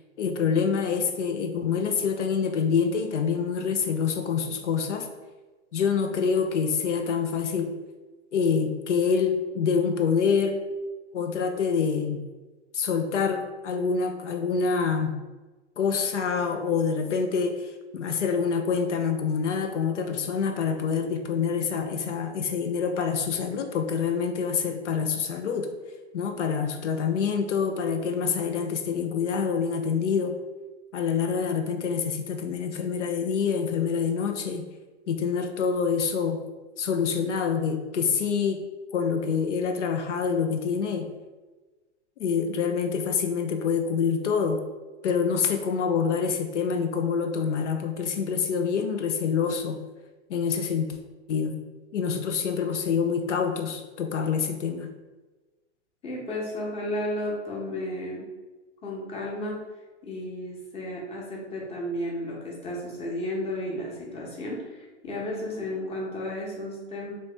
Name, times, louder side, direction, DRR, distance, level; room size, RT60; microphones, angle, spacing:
voice 1, 0.2-5.1 5.7-7.7 8.3-10.6 11.1-12.3 12.7-15.2 15.8-25.7 26.1-30.4 30.9-34.6 35.1-36.4 36.8-38.6 38.9-41.1 42.2-44.6 45.0-49.8 50.3-50.9 51.3-51.6 51.9-54.9, left 6 dB, 80° left, 6 dB, 0.5 m, -26 dB
voice 2, 56.0-58.3 58.8-59.6 60.0-67.1, left 1 dB, 15° left, -3 dB, 0.8 m, -33 dB
3.0 x 2.9 x 3.3 m, 1.2 s
hypercardioid pair, 115°, 36 cm